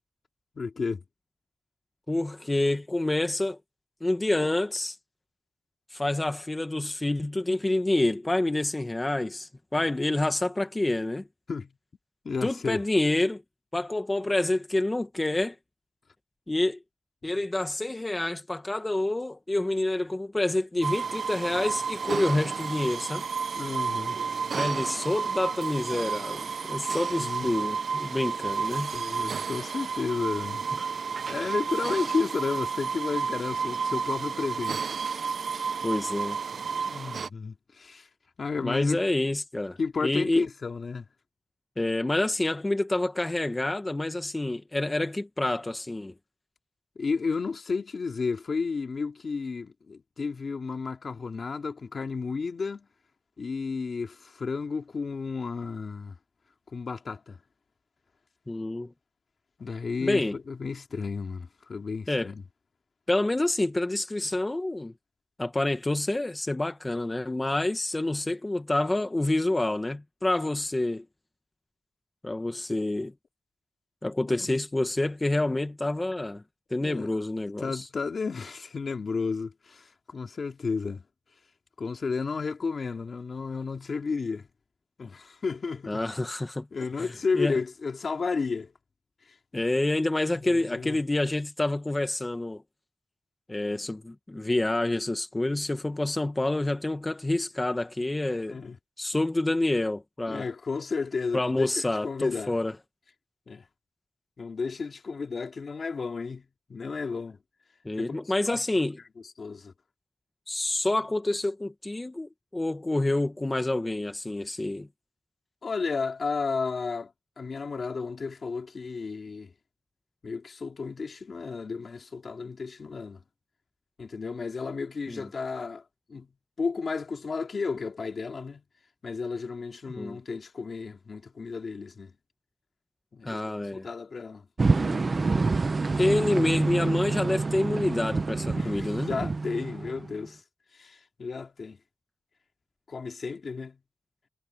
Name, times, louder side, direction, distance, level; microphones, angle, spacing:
voice 1, 0.6-1.0 11.5-11.7 12.2-12.8 23.5-24.1 27.2-27.6 28.8-30.6 31.3-35.0 36.8-38.1 38.4-39.0 39.8-41.1 47.0-52.9 53.4-56.2 56.7-57.4 59.6-62.4 74.3-74.5 76.8-77.1 77.6-81.0 81.8-84.5 85.0-86.0 86.7-88.7 90.3-91.0 98.5-98.8 100.3-102.6 103.5-103.6 104.4-107.4 108.0-108.2 108.5-108.6 109.4-109.7 115.6-117.1 117.4-119.5 120.2-123.2 124.0-125.8 126.1-126.3 126.6-128.6 129.0-132.1 133.1-135.4 138.5-140.4 140.7-141.8 142.9-143.8, left 4 dB, 60° left, 2.4 m, -32 dB
voice 2, 2.1-3.6 4.0-5.0 5.9-11.3 12.4-13.4 13.7-15.6 16.5-16.8 17.2-23.3 24.5-28.9 30.8-30.9 35.8-36.4 38.6-39.8 40.0-40.4 41.8-46.1 58.5-58.9 60.0-60.4 62.1-62.3 63.1-64.9 65.4-71.0 72.2-73.1 74.0-76.4 76.7-77.9 85.9-86.7 87.0-87.6 89.5-92.6 93.5-98.6 99.0-100.5 101.3-102.7 107.8-109.0 110.5-114.9 125.1-125.3 129.9-130.2 133.2-133.9 136.0-139.1, left 2 dB, 20° left, 1.2 m, -28 dB
sound 1, 20.8-37.3, right 5 dB, 75° right, 0.6 m, -31 dB
sound 2, 134.6-140.3, right 3 dB, 40° right, 0.7 m, -27 dB
wide cardioid pair, 110°, 0 cm